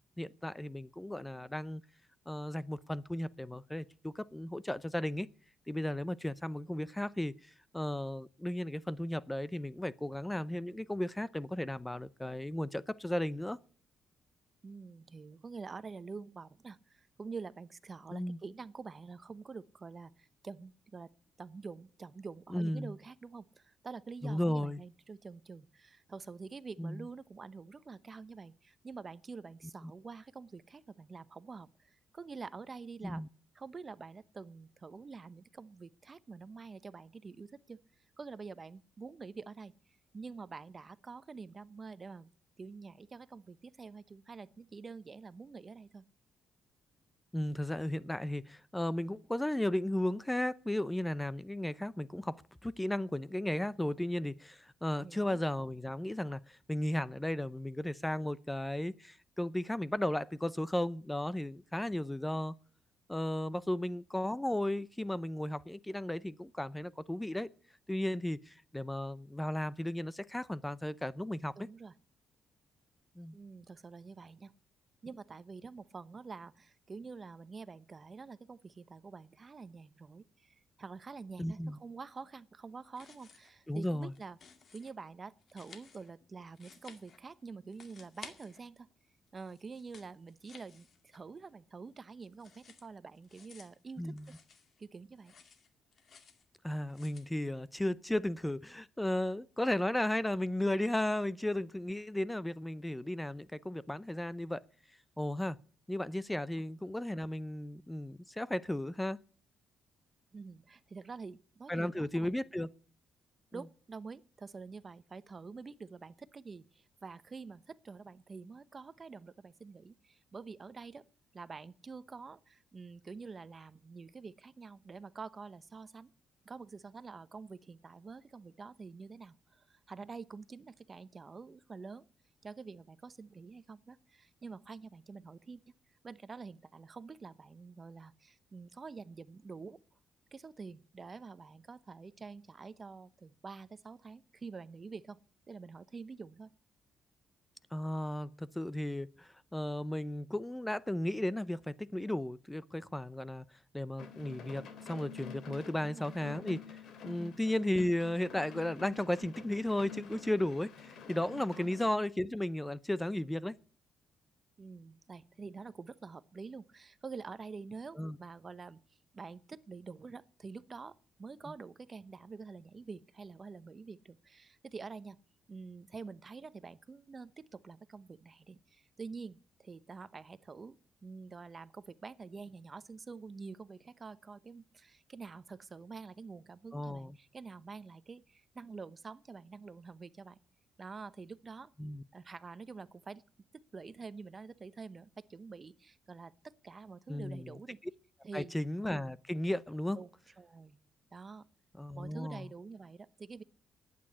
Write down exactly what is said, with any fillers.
Hiện tại thì mình cũng, gọi nà, đang, ờ, dành một phần thu nhập để mà có thể chu cấp, hỗ trợ cho gia đình ấy. Thì bây giờ nếu mà chuyển sang một cái công việc khác thì, ờ, đương nhiên là cái phần thu nhập đấy thì mình cũng phải cố gắng làm thêm những cái công việc khác để mà có thể đảm bảo được cái nguồn trợ cấp cho gia đình nữa. Ừm, hiểu, có nghĩa là ở đây là lương bổng nè, cũng như là bạn sợ là cái Ừm. kỹ năng của bạn là không có được, gọi là, tận gọi là, tận dụng, trọng dụng ở những cái nơi Ừm. khác, đúng hông? Đó là cái lý Đúng do khiến cho bạn rồi. đang tr chần chừ. Thật sự thì cái việc mà Ừm. lương nó cũng ảnh hưởng rất là cao nha bạn, nhưng mà bạn kêu là bạn Ừm, sợ ừm. qua cái công việc khác là bạn làm hổng hợp. Có nghĩa là ở đây đi là Ừm. không biết là bạn đã từng thử làm những cái công việc khác mà nó mang lại cho bạn cái điều yêu thích chưa? Có nghĩa là bây giờ bạn muốn nghỉ việc ở đây, nhưng mà bạn đã có cái niềm đam mê để mà, kiểu, nhảy cho cái công việc tiếp theo hay chưa? Hay là nó chỉ đơn giản là muốn nghỉ ở đây thôi? Ừm, thật ra là hiện tại thì, ờ, mình cũng có rất là nhiều định hướng khác, ví dụ như là làm những cái nghề khác, mình cũng học chút kỹ năng của những cái nghề khác rồi. Tuy nhiên thì, ờ, chưa bao Hiểu. giờ mà mình dám nghĩ rằng nà mình nghỉ hẳn ở đây để mà mình có thể sang một cái công ty khác, mình bắt đầu lại từ con số không. Đó, thì khá là nhiều rủi ro. Ờ, mặc dù mình có ngồi khi mà mình ngồi học những cái kỹ năng đấy thì cũng cảm thấy là có thú vị đấy. Tuy nhiên thì để mà vào làm thì đương nhiên nó sẽ khác hoàn toàn so với cả lúc mình học ấy. Đúng rồi. Ừm. Ừm, thật sự là như vậy nha. Nhưng mà tại vì đó một phần á là, kiểu như là, mình nghe bạn kể đó là cái công việc hiện tại của bạn khá là nhàn rỗi, hoặc là khá là nhàn thôi, nó Ừm. không quá khó khăn, không quá khó, đúng hông? Đúng Thì không biết rồi. là, kiểu như, bạn đã thử, gọi là, làm những cái công việc khác nhưng mà, kiểu như là, bán thời gian thôi, ờ, kiểu như như là, mình chỉ là thử thôi bạn, thử trải nghiệm cái công việc khác để coi là bạn, kiểu như là, yêu thích chưa? Ừm. Kiểu kiểu như vậy. À, mình thì, ờ, chưa chưa từng thử. Ờ, có thể nói nà hay nà mình lười đi ha, mình chưa từng thử nghĩ đến nà việc mình thử đi làm những cái công việc bán thời gian như vậy. Ồ ha, như bạn chia sẻ thì cũng có thể nà mình, ừm, sẽ phải thử ha. Ừm, thì thật ra thì nói Phải làm thiệt đó thử là thì mới bạn biết được. Đúng, Ừm. đồng ý, thật sự là như vậy, phải thử mới biết được là bạn thích cái gì. Và khi mà thích rồi đó bạn thì mới có cái động lực để bạn xin nghỉ. Bởi vì ở đây đó là bạn chưa có, ừm, kiểu như là, làm nhiều cái việc khác nhau để mà coi coi là so sánh, có một sự so sánh là, ờ, công việc hiện tại với cái công việc đó thì như thế nào. Thành ra đây cũng chính là cái cản trở rất là lớn cho cái việc mà bạn có xin nghỉ hay không đó. Nhưng mà khoan nha bạn, cho mình hỏi thêm nha, bên cạnh đó là hiện tại là không biết là bạn, gọi là, ừm, có dành dụm đủ cái số tiền để mà bạn có thể trang trải cho từ ba tới sáu tháng khi mà bạn nghỉ việc không? Đây là mình hỏi thêm ví dụ thôi. Ờ, thật sự thì, ờ, mình cũng đã từng nghĩ đến nà việc phải tích lũy đủ cái cái khoản, gọi nà, để mà nghỉ việc xong rồi chuyển việc mới từ ba đến Đúng rồi. sáu tháng thì ừm, Ừm. tuy nhiên thì, ờ, hiện tại, gọi là, đang trong quá trình tích lũy thôi chứ cũng chưa đủ ấy. Thì đó cũng là một cái lý do khiến cho mình, kiểu là, chưa dám nghỉ việc đấy. Ừm, đây, thế thì đó là cũng rất là hợp lý luôn. Có nghĩa là ở đây đi, nếu Ờ. mà, gọi là, bạn tích lũy đủ rồi đó, thì lúc đó mới có đủ cái can đảm để có thể là nhảy việc hay là có thể là nghỉ việc được. Thế thì ở đây nha, ừm, theo mình thấy đó thì bạn cứ nên tiếp tục làm cái công việc này đi. Tuy nhiên thì đó, bạn hãy thử, ừm, gọi là, làm công việc bán thời gian nhỏ nhỏ, xương xương của nhiều công việc khác coi, coi cái cái nào thực sự mang lại cái nguồn cảm hứng cho bạn, Ồ. cái nào mang lại cái năng lượng sống cho bạn, năng lượng làm việc cho bạn. Đó, thì lúc đó Ừm. ờ, hoặc là nói chung là cũng phải tích lũy thêm như mình nói, tích lũy thêm nữa, phải chuẩn bị, gọi là, tất cả mọi thứ đều đầy Ừm, đủ đi, tích lũy cả tài thì chính và kinh nghiệm, đúng không? Đúng rồi, đó, mọi thứ đầy Ồ. đủ như vậy đó, thì cái việc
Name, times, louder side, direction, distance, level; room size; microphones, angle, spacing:
voice 1, 0.2-1.8 2.3-5.3 5.7-7.3 7.7-13.6 18.1-18.4 22.5-22.9 24.2-24.8 26.8-27.0 33.0-33.3 47.3-62.5 63.1-67.5 67.9-71.7 73.2-73.4 81.4-81.8 83.7-84.1 94.0-94.3 96.6-104.6 105.2-105.6 105.9-109.2 111.7-112.7 147.7-153.4 153.7-163.5 168.0-168.2 186.7-187.1 191.8-192.0 197.1-197.5 198.3-200.0 201.8-202.5, left 1 dB, 10° left, 0.6 m, -35 dB
voice 2, 14.6-21.1 21.4-33.2 33.5-37.8 38.2-39.7 40.1-42.3 42.6-46.0 55.0-55.4 71.6-72.0 73.3-74.5 75.0-84.4 84.7-88.9 89.3-94.3 94.8-95.3 110.3-112.4 113.5-121.0 121.3-126.1 126.4-132.1 132.4-135.6 136.0-139.8 140.3-145.2 145.5-146.5 155.8-156.1 157.2-157.3 161.5-161.6 164.6-168.8 169.1-175.2 175.5-190.4 190.8-191.7 192.1-193.2 193.7-197.8 198.2-198.6 199.9-200.1 200.4-200.8 201.1-201.4 201.9-203.4, right 4 dB, 35° right, 0.8 m, -47 dB
sound 1, 82.8-83.6 83.9-84.9 85.4-87.4 87.7-88.9 89.3-91.4 91.7-94.9 95.2-96.5 96.8-97.3, left 6 dB, 55° left, 2.1 m, -56 dB
sound 2, 154.0-161.9, left 6 dB, 70° left, 2.6 m, -48 dB
11.5 x 9.5 x 8.6 m
cardioid pair, 90°, 0 cm